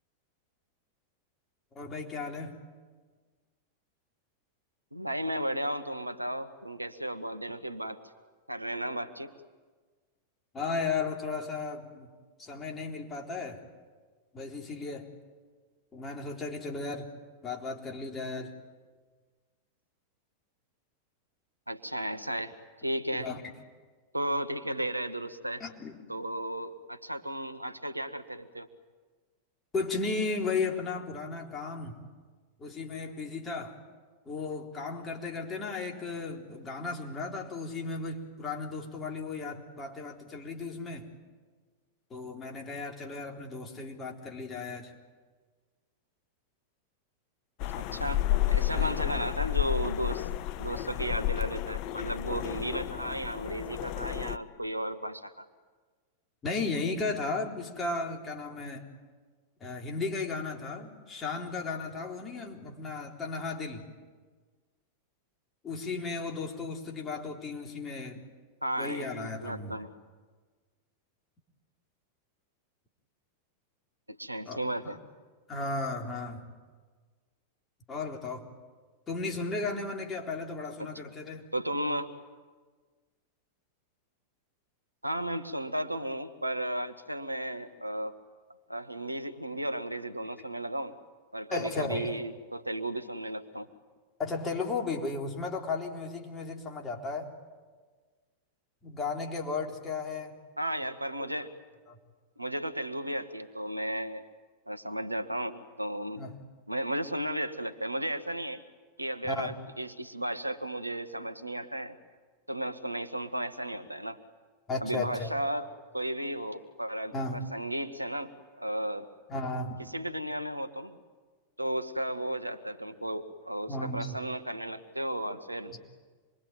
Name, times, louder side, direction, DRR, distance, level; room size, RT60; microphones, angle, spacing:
voice 1, 1.7-2.5 10.5-12.1 12.4-13.6 14.3-15.1 15.9-17.1 17.4-18.5 23.2-23.4 25.6-25.9 29.7-31.9 32.6-33.7 34.3-41.1 42.1-44.9 48.7-48.9 56.4-58.8 59.6-63.8 65.6-68.2 68.8-69.8 74.5-74.6 74.8-74.9 75.5-76.4 77.9-78.4 79.1-81.4 91.5-92.2 94.2-97.3 98.8-100.4 101.9-102.0 106.2-106.3 109.2-109.6 114.7-115.3 117.1-117.4 119.3-119.8 123.7-124.2 125.7-125.8, left 3 dB, 20° left, 1 dB, 3.9 m, -35 dB
voice 2, 4.9-8.0 8.5-9.3 21.7-22.5 22.8-23.3 24.1-25.6 26.1-28.7 47.8-50.3 50.6-55.5 68.6-69.9 74.2-75.0 80.8-80.9 81.5-82.1 85.0-88.2 88.7-91.0 91.3-93.7 100.6-101.5 102.4-104.2 104.7-106.2 106.7-108.6 109.0-112.0 112.5-114.2 114.8-115.7 115.9-119.1 119.9-121.0 121.6-125.7, right 1 dB, 85° right, 11 dB, 1.2 m, -34 dB
sound 1, 47.6-54.4, left 13 dB, 45° left, 0.9 m, -31 dB
26.5 x 22.5 x 9.3 m, 1.4 s
figure-of-eight pair, 90°, 0 cm